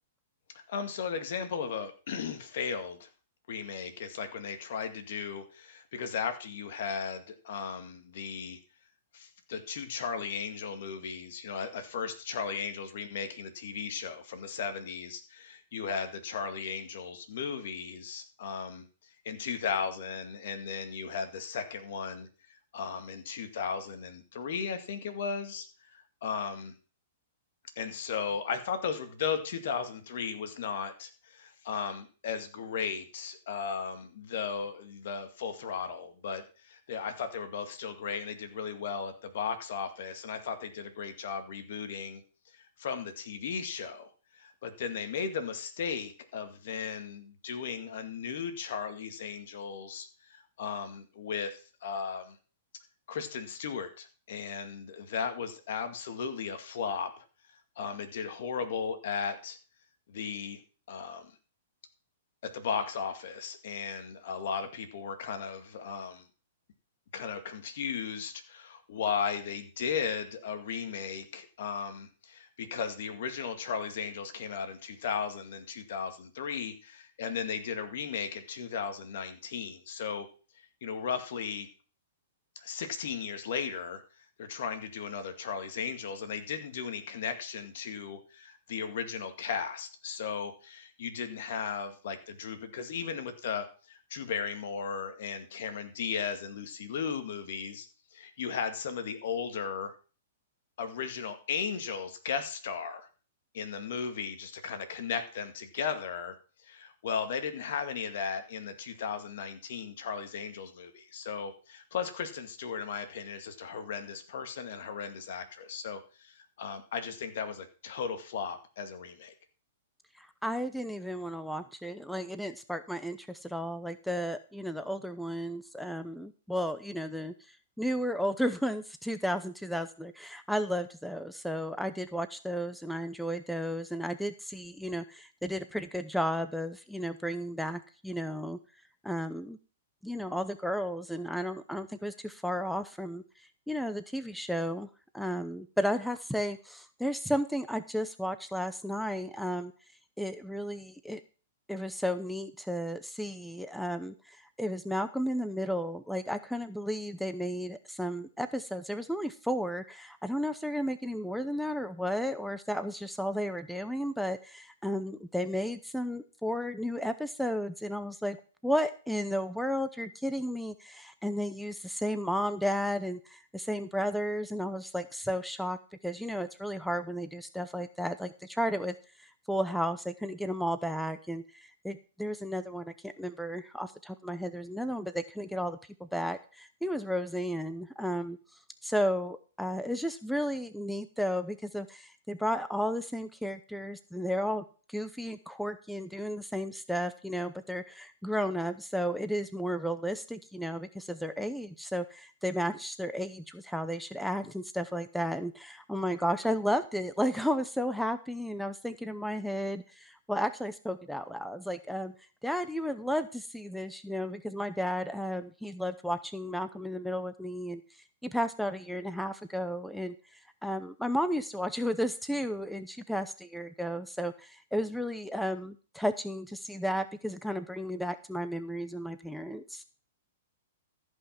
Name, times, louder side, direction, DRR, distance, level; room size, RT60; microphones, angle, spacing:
voice 1, 0.5-3.1 3.5-8.6 9.1-18.8 19.3-25.7 25.9-26.7 27.8-42.2 42.5-52.4 53.1-57.1 57.8-59.6 60.1-60.6 60.9-61.3 62.4-66.3 67.1-80.3 80.8-81.7 82.6-84.0 84.4-97.9 98.1-99.9 100.8-103.1 103.5-106.4 106.6-119.3, left 6 dB, 65° left, 8 dB, 2.0 m, -36 dB
voice 2, 120.2-138.6 139.0-139.6 140.0-143.2 143.7-144.9 145.1-149.7 150.2-151.2 151.7-168.4 168.6-175.8 176.0-188.4 188.8-212.1 212.4-217.8 218.2-229.8, equal, ahead, 10 dB, 0.7 m, -33 dB
14.5 x 5.5 x 5.9 m, 0.37 s
hypercardioid pair, 130°, 0 cm